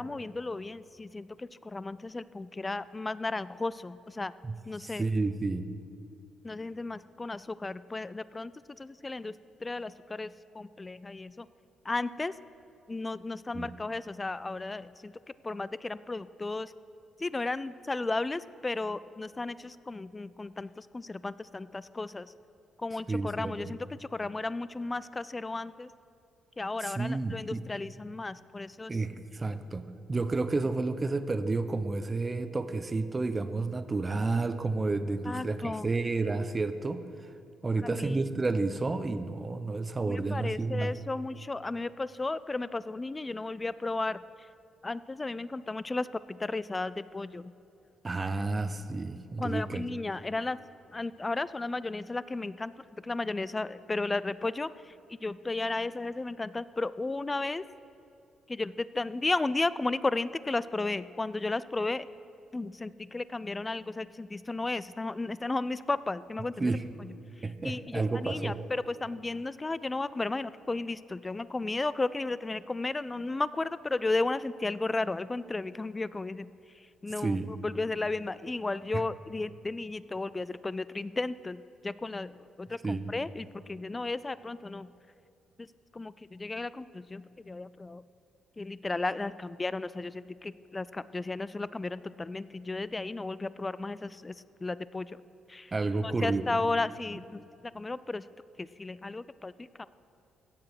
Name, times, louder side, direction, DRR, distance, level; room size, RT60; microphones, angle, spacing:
voice 1, 0.0-4.3 4.7-5.0 6.4-8.5 8.8-9.3 9.6-11.5 11.9-12.3 12.9-15.1 15.4-16.7 17.2-22.3 22.8-25.9 26.6-28.9 35.3-35.9 37.8-38.2 40.1-44.2 44.8-47.5 49.4-50.6 50.9-52.7 53.0-54.9 55.2-57.7 58.5-62.0 62.5-66.7 67.0-67.1 67.6-76.5 77.0-84.9 85.6-85.7 85.9-88.0 88.6-95.2 95.5-95.7 96.0-97.4 97.7-98.2 98.6-99.9, left 3 dB, 20° left, 17 dB, 0.4 m, -34 dB
voice 2, 4.8-5.6 13.5-13.7 23.1-23.8 26.8-27.6 28.9-37.0 37.6-40.9 48.0-49.9 66.6-66.8 67.4-68.6 77.2-77.5 78.9-79.0 82.8-83.1 95.7-96.4, right 3 dB, 25° right, 11 dB, 0.7 m, -31 dB
15.5 x 7.5 x 6.1 m, 2.6 s
cardioid pair, 90°, 0 cm